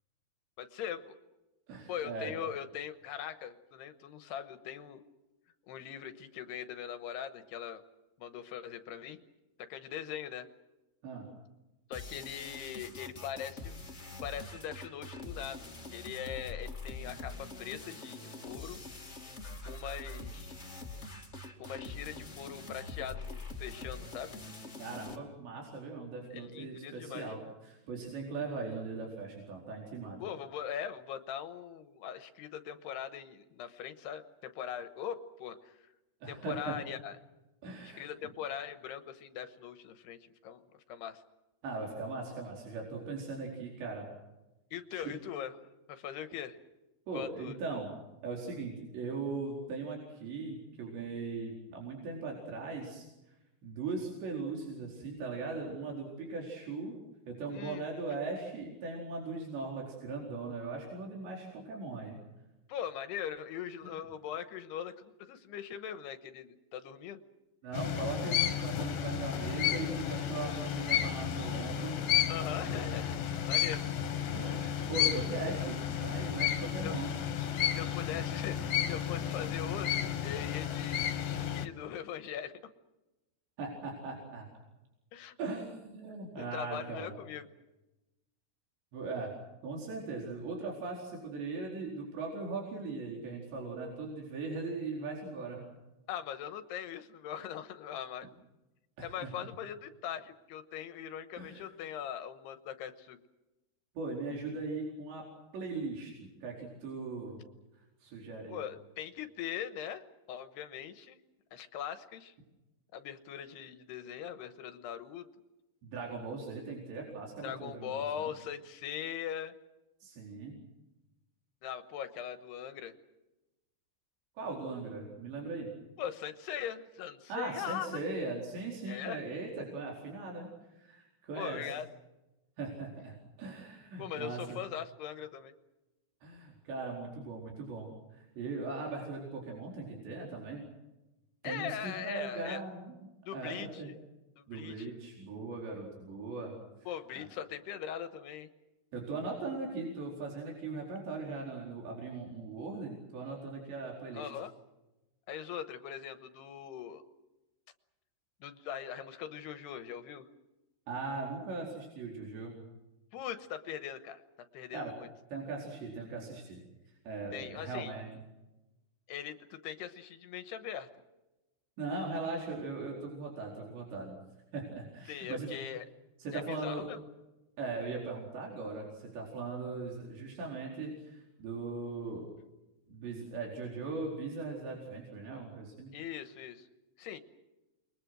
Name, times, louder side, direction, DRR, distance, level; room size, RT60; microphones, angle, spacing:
voice 1, 0.6-1.2 1.9-5.0 5.7-7.8 8.2-9.2 9.6-10.5 11.9-13.8 14.2-15.7 15.9-18.8 19.7-20.6 21.6-24.4 26.3-27.3 30.2-35.9 36.3-37.2 37.8-41.2 44.7-45.5 45.9-46.6 47.1-47.6 57.5-57.8 62.7-67.2 72.3-73.2 73.5-73.9 76.8-76.9 77.7-82.5 85.1-85.4 86.4-87.5 96.1-98.3 99.0-103.2 108.5-110.0 110.3-111.2 111.5-112.3 112.9-115.3 117.4-119.5 121.6-122.9 126.0-128.0 128.9-129.2 131.3-131.9 134.0-135.5 141.4-142.6 143.2-144.0 144.4-144.9 146.9-148.5 154.1-154.5 155.3-157.0 158.4-160.3 163.1-164.2 164.5-165.1 167.3-167.9 169.1-170.9 175.1-175.9 176.3-177.0 185.9-186.7 187.0-187.2, left 9 dB, 75° left, 10 dB, 3.1 m, -41 dB
voice 2, 1.7-2.3 11.0-11.3 24.8-30.2 36.2-36.8 37.6-38.0 41.6-44.1 44.9-45.2 47.1-48.0 48.2-53.0 53.6-57.0 57.3-62.2 63.8-63.9 67.6-72.0 72.4-72.8 74.3-77.1 83.6-84.5 85.4-87.1 88.9-89.3 89.6-95.7 99.0-99.3 101.3-101.7 104.0-105.3 105.5-107.4 108.0-108.6 115.8-118.3 120.0-120.6 124.4-125.7 127.3-130.5 130.8-131.6 132.6-134.6 136.2-140.6 141.4-143.0 143.3-143.9 144.5-146.5 147.2-147.3 148.9-154.3 160.9-162.6 164.7-164.9 165.3-166.6 167.0-168.1 171.8-174.2 174.5-175.5 176.2-176.9 177.6-182.3 182.9-186.0, right 3 dB, 90° right, -1 dB, 6.8 m, -39 dB
sound 1, 11.9-25.2, left 3 dB, 20° left, 1.9 m, -44 dB
sound 2, 67.7-81.7, left 10 dB, 60° left, 2.9 m, -32 dB
29.0 x 23.0 x 6.2 m, 1.0 s
omnidirectional pair, 4.9 m